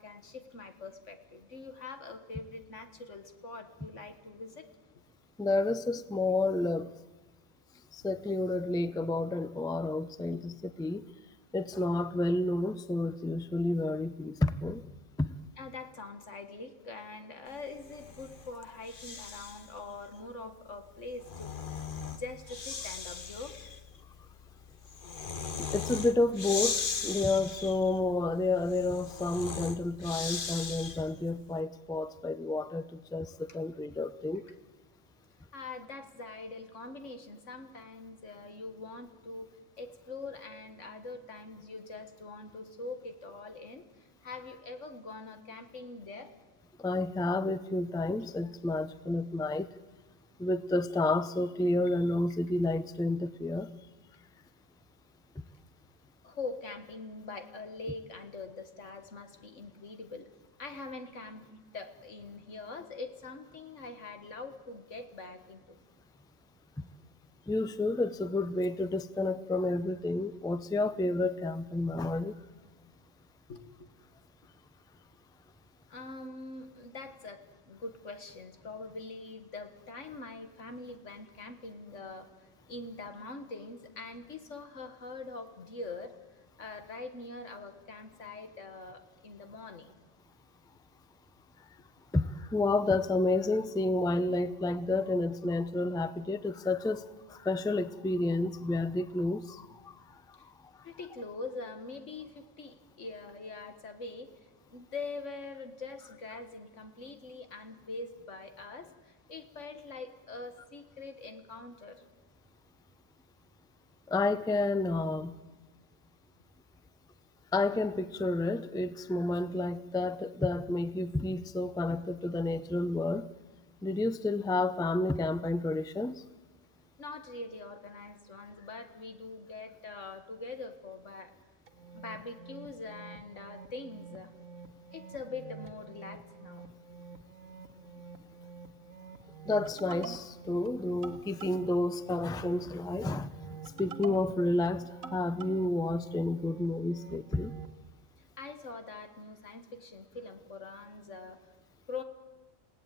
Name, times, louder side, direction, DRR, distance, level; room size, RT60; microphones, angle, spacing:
voice 1, 0.0-4.7 10.3-10.4 15.6-21.5 22.1-23.6 35.5-46.3 56.2-60.3 60.6-65.8 73.5-73.9 75.9-82.3 82.7-86.1 86.6-89.9 100.8-104.3 104.7-112.0 127.0-131.4 131.9-134.3 134.9-136.7 148.4-151.5 151.9-152.0, left 3 dB, 65° left, 8 dB, 2.0 m, -43 dB
voice 2, 5.4-6.9 7.9-10.5 10.8-11.1 11.5-14.8 15.2-15.3 25.7-34.4 46.8-49.7 50.4-53.7 55.4-55.5 66.8-66.9 67.5-72.3 92.1-100.4 114.1-115.3 117.5-123.3 123.8-126.2 139.5-147.5, left 2 dB, 5° left, 14 dB, 0.5 m, -30 dB
Breathing, 17.8-19.7 21.0-31.2, left 5 dB, 45° left, 1.2 m, -38 dB
sound 1, 131.7-147.8, right 5 dB, 80° right, 1.7 m, -47 dB
28.5 x 17.0 x 9.3 m, 1.2 s
omnidirectional pair, 1.4 m